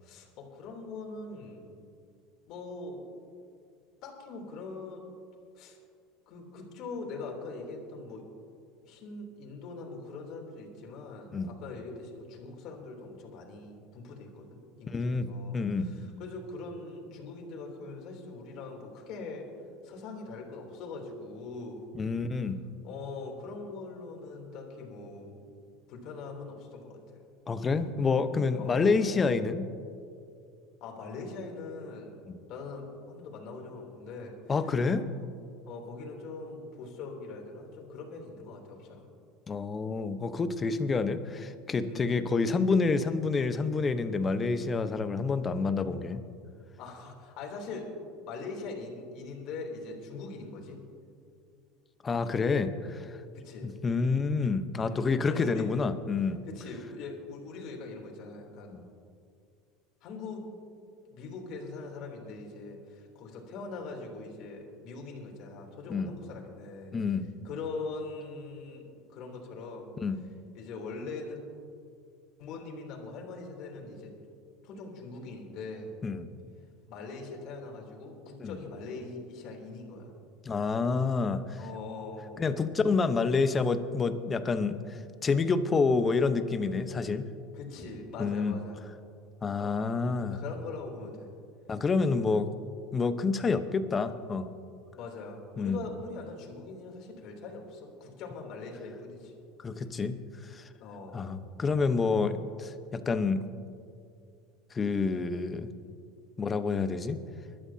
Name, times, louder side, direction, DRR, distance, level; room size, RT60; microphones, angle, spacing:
voice 1, 0.0-1.7 2.5-3.0 4.0-5.0 5.5-5.8 6.3-8.2 8.8-19.5 19.8-21.8 22.8-25.4 25.9-27.0 28.6-29.1 30.8-32.2 32.5-34.7 35.7-39.1 41.8-42.4 46.8-47.9 48.2-50.8 53.3-53.7 54.9-55.7 56.4-58.8 60.0-60.4 61.1-66.9 67.4-69.9 70.5-71.4 72.4-74.1 74.6-75.9 76.9-80.1 81.6-82.5 87.5-88.9 89.6-90.0 90.3-91.3 94.9-99.3 100.8-101.3, left 3 dB, 60° left, 0 dB, 3.3 m, -42 dB
voice 2, 14.9-15.3 15.5-15.9 21.9-22.6 27.5-29.7 32.3-32.4 34.5-35.1 39.5-46.2 52.0-53.1 53.6-56.4 58.7-58.8 65.9-66.1 66.9-67.3 70.0-70.2 76.0-76.3 78.4-78.6 80.4-81.6 82.4-87.3 88.2-88.5 89.4-90.4 91.7-92.5 92.9-94.5 95.6-95.8 99.6-100.2 100.5-100.7 101.1-103.4 104.7-105.7 106.4-107.2, left 4 dB, 25° left, 10 dB, 1.0 m, -28 dB
24.0 x 12.5 x 2.9 m, 2.4 s
hypercardioid pair, 90°, 0 cm